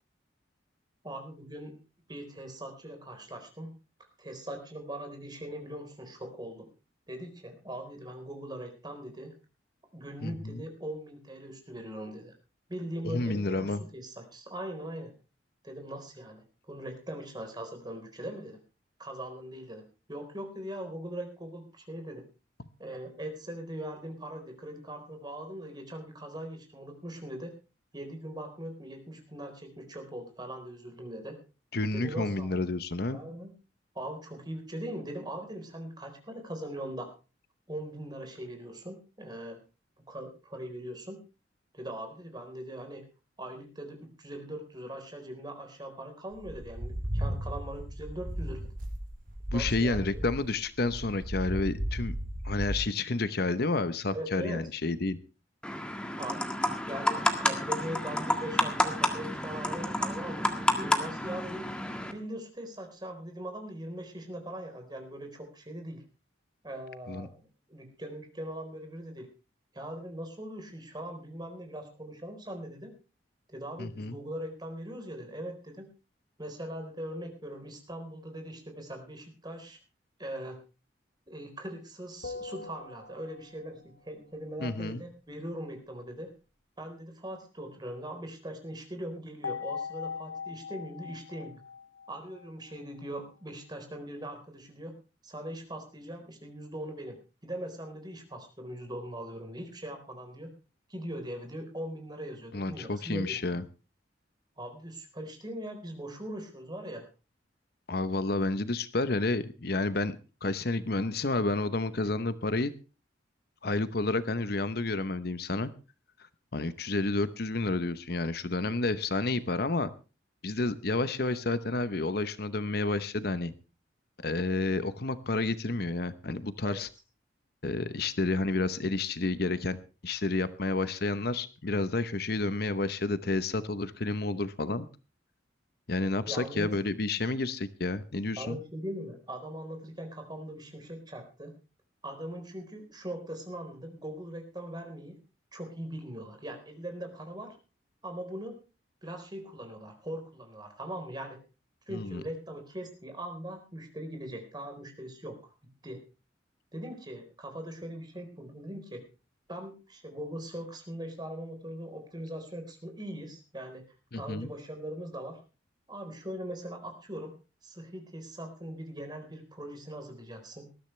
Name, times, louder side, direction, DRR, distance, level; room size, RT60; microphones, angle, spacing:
voice 1, 1.0-1.8 2.1-3.7 4.2-6.7 7.1-9.3 9.9-12.3 12.7-15.1 15.6-18.6 19.0-22.3 22.8-27.5 27.9-31.4 31.9-32.5 33.1-33.5 33.9-37.1 37.7-39.6 40.1-41.2 41.7-43.0 43.4-48.7 49.5-50.2 54.1-54.6 56.2-56.5 56.7-61.7 62.1-66.0 66.6-67.4 67.7-69.3 69.7-72.9 73.5-75.9 76.4-79.8 80.2-80.6 81.3-86.3 86.8-91.6 92.1-94.9 95.2-100.5 100.9-103.6 104.6-107.1 126.6-126.8 136.3-136.7 138.4-141.5 142.0-145.2 145.5-147.5 148.0-148.6 149.0-151.4 151.9-155.4 155.8-156.0 156.7-159.0 159.5-163.8 164.2-165.4 165.9-167.3 167.6-170.6, right 1 dB, 20° right, 5 dB, 4.1 m, -41 dB
voice 2, 10.2-10.6 13.0-13.8 31.7-33.2 49.5-52.2 52.4-55.2 67.1-67.3 73.8-74.2 84.6-85.0 102.5-103.6 107.9-112.7 113.6-115.7 116.5-119.9 120.4-123.5 124.2-126.9 127.6-134.9 135.9-138.6 151.9-152.2 164.1-164.5, left 2 dB, 55° left, 13 dB, 0.9 m, -30 dB
sound 1, 46.3-52.8, equal, 45° right, 4.0 m, -35 dB
sound 2, 55.6-62.1, left 1 dB, 5° left, 1.7 m, -30 dB
sound 3, 82.2-83.8 89.4-92.8, left 5 dB, 85° left, 1.4 m, -40 dB
20.0 x 13.5 x 3.3 m, 0.32 s
head